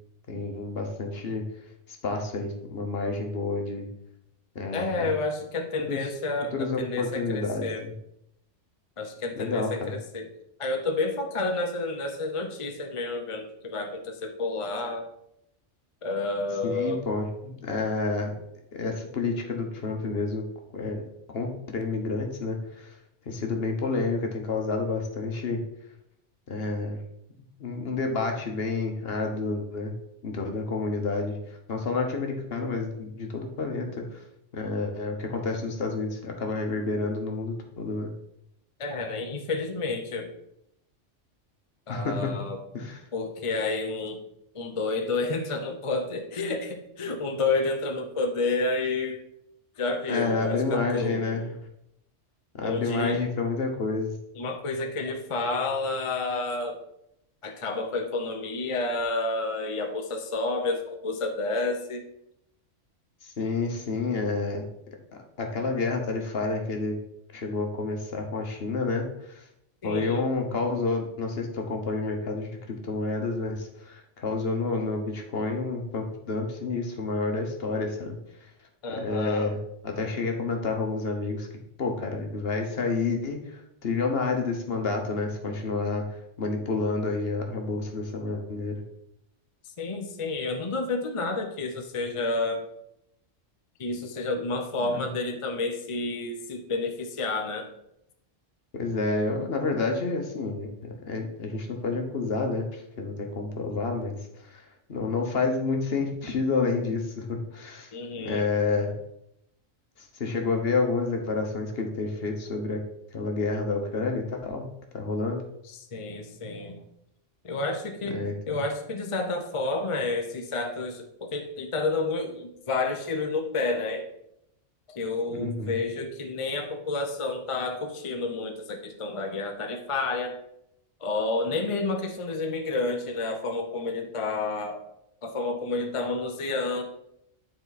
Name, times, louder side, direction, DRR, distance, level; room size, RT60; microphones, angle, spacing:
voice 1, 0.3-1.4 2.0-3.9 4.5-5.1 5.9-6.0 6.5-7.9 9.4-9.9 16.6-18.4 18.7-20.5 20.7-21.0 21.3-22.9 23.3-25.6 26.5-27.0 27.6-29.9 30.2-31.4 31.7-34.2 34.5-38.1 41.9-42.3 42.7-43.0 50.0-51.4 52.5-54.2 63.4-64.6 65.4-67.0 67.3-69.4 69.8-78.1 78.9-79.6 79.8-81.5 81.8-88.8 94.8-95.1 98.7-104.2 104.4-107.9 108.2-108.9 110.2-112.8 113.1-114.6 114.9-115.4 118.0-118.3 125.3-125.8, left 3 dB, 55° left, 3 dB, 1.3 m, -29 dB
voice 2, 4.7-7.8 9.0-10.3 10.6-15.1 16.0-17.0 38.8-40.3 41.9-42.6 43.1-44.2 44.5-49.2 49.8-51.4 52.6-53.2 54.4-56.8 57.4-62.0 69.8-70.2 78.8-79.5 89.8-92.6 93.8-97.7 107.9-108.5 115.6-116.9 117.4-124.1 124.9-130.4 131.0-134.8 135.2-136.8, left 3 dB, 35° left, 4 dB, 0.6 m, -30 dB
9.6 x 4.3 x 4.1 m, 0.80 s
omnidirectional pair, 1.3 m